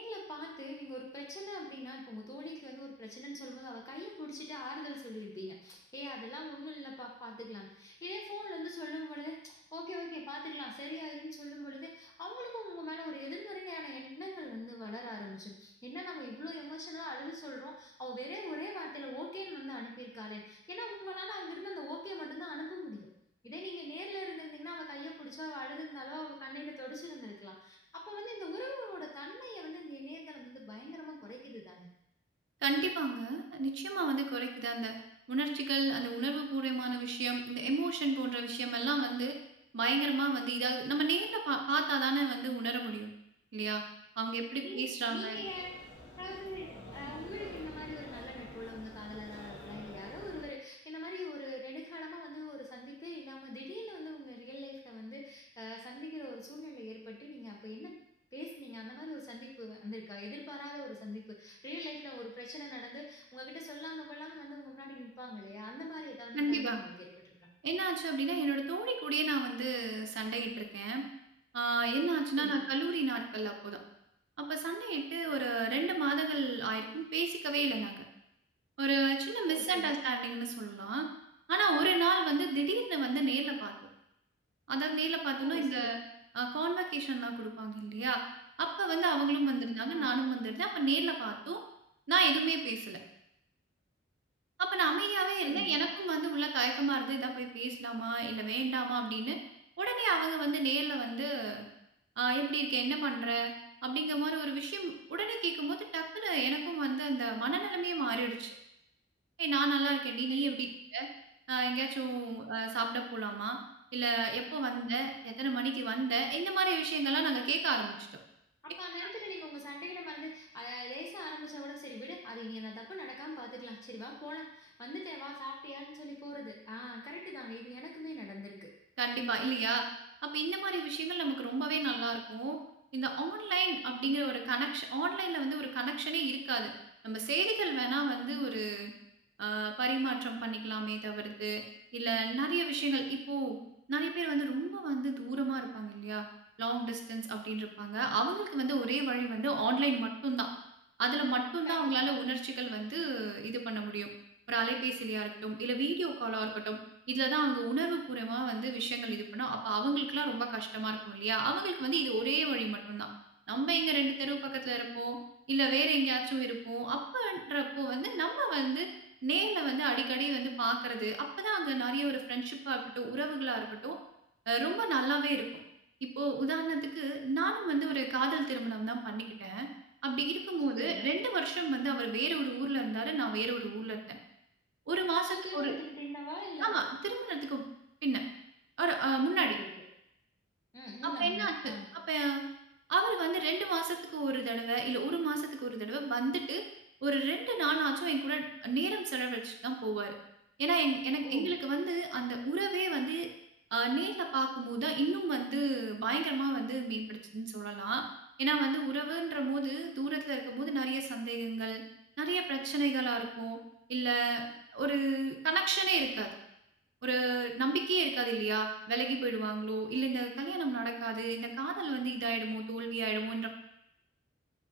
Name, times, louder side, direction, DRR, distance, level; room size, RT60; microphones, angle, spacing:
voice 1, 0.0-23.1 23.4-31.9 44.6-45.8 46.2-58.0 58.3-67.5 72.4-72.7 79.5-80.0 85.4-86.0 89.9-90.1 95.4-95.8 110.3-110.5 118.8-128.7 151.7-152.1 180.6-181.1 185.3-186.7 189.4-189.7 190.7-191.9 201.2-201.5, left 1 dB, 20° left, -1 dB, 0.6 m, -43 dB
voice 2, 32.6-35.0 35.3-39.4 39.7-43.1 43.5-43.8 44.2-45.4 66.3-66.8 67.6-71.1 71.5-73.8 74.4-78.0 78.8-81.1 81.5-83.7 84.7-86.0 86.3-88.2 88.6-91.6 92.1-93.0 94.6-99.4 99.8-101.6 102.2-103.5 103.8-108.5 109.4-110.7 110.9-111.1 111.5-113.6 113.9-117.9 129.0-129.9 130.2-132.6 132.9-136.7 137.0-138.9 139.4-141.6 141.9-143.6 143.9-146.2 146.6-150.5 151.0-154.1 154.5-156.8 157.1-163.1 163.5-165.2 165.5-168.9 169.2-174.0 174.5-175.5 176.0-179.7 180.0-184.2 184.9-185.7 186.6-187.7 188.0-188.3 188.8-189.6 191.0-191.7 192.1-192.5 192.9-196.6 197.0-200.1 200.6-203.3 203.7-208.0 208.4-211.8 212.2-213.6 213.9-214.4 214.7-216.3 217.0-223.5, right 4 dB, 80° right, 5 dB, 0.5 m, -32 dB
sound 1, 45.4-50.5, left 1 dB, 90° left, 0.9 m, -48 dB
7.1 x 2.5 x 2.6 m, 0.80 s
head